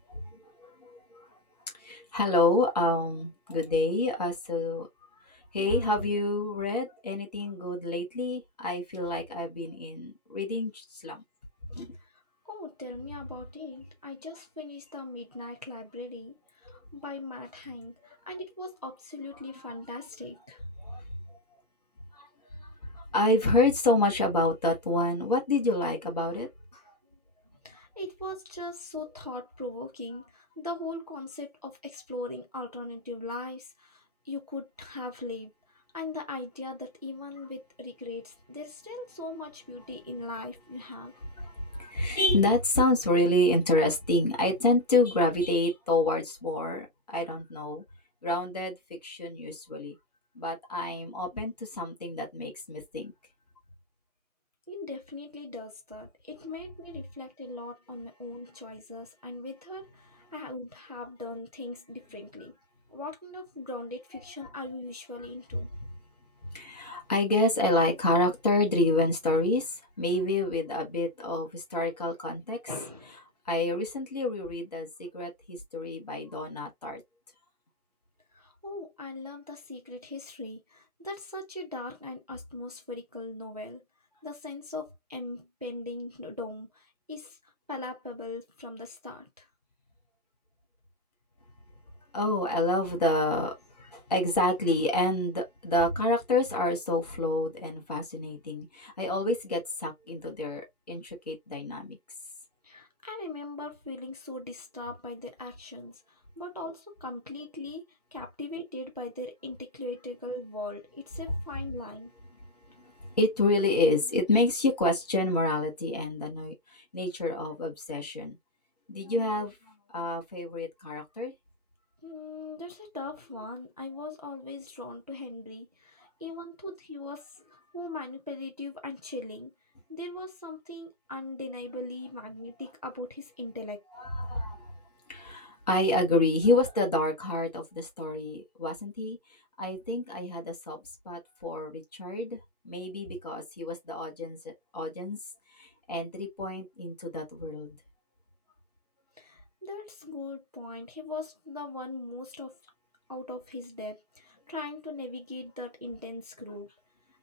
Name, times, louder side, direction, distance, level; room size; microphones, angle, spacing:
voice 1, 1.8-4.9 5.3-11.2 11.7-11.9 20.8-21.0 22.1-22.3 22.6-26.5 41.4-47.8 48.2-49.9 50.3-53.1 66.5-72.6 73.5-77.0 92.1-102.0 112.8-118.4 118.9-119.6 119.9-121.3 134.0-134.6 135.1-139.2 139.6-140.8 141.0-142.4 142.6-145.2 145.6-147.8, left 2 dB, 30° left, 1.2 m, -28 dB
voice 2, 5.6-6.2 12.0-12.1 12.5-20.6 27.6-41.1 54.7-62.5 62.9-65.7 72.7-73.2 78.3-83.8 84.2-87.4 87.7-89.5 102.6-107.8 108.1-112.1 122.0-129.5 129.9-133.8 149.2-152.6 153.1-156.7, left 2 dB, 30° right, 0.6 m, -40 dB
3.7 x 3.6 x 2.4 m
figure-of-eight pair, 165°, 43 cm